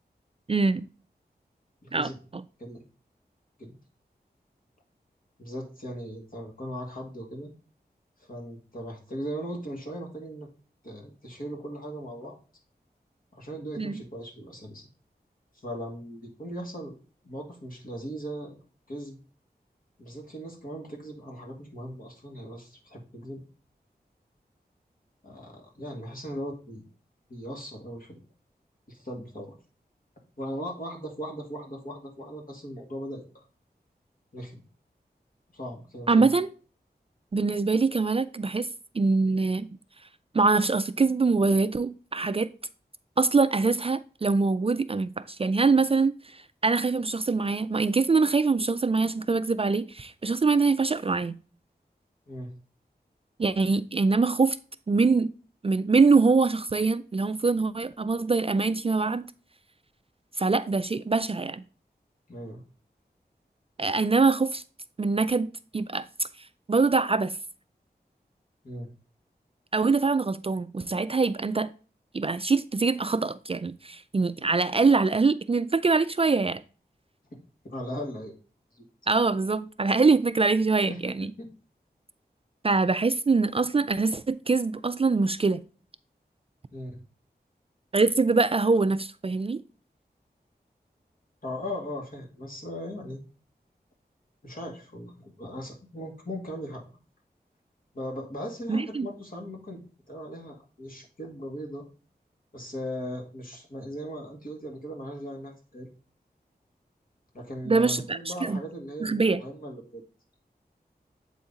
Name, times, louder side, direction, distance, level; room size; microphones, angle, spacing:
voice 1, 0.5-0.9 1.9-2.4 13.8-14.0 36.1-36.5 37.3-38.7 38.9-39.7 40.3-42.5 43.2-51.3 53.4-54.6 54.9-55.3 55.6-59.3 60.4-61.6 63.8-64.6 65.0-66.3 66.7-67.4 69.7-71.7 72.1-76.6 79.1-81.3 82.6-85.6 87.9-89.6 98.7-99.1 107.7-108.6 109.0-109.4, right 4 dB, 35° right, 0.4 m, -24 dB
voice 2, 1.8-2.2 2.6-2.8 3.6-3.8 5.4-7.5 8.3-10.5 10.8-12.4 13.3-14.9 15.5-16.9 17.2-18.5 18.9-19.2 20.0-23.4 25.2-26.8 27.3-28.2 28.9-29.6 30.4-33.4 34.3-34.6 35.5-36.3 52.3-52.5 62.3-62.6 68.6-68.9 77.6-78.3 78.7-78.8 80.9-81.5 86.7-87.0 91.4-93.2 94.4-96.8 97.9-99.8 100.1-101.9 102.5-105.9 107.3-110.0, equal, 55° left, 2.2 m, -38 dB
7.9 x 4.2 x 3.7 m
wide cardioid pair, 55°, 17 cm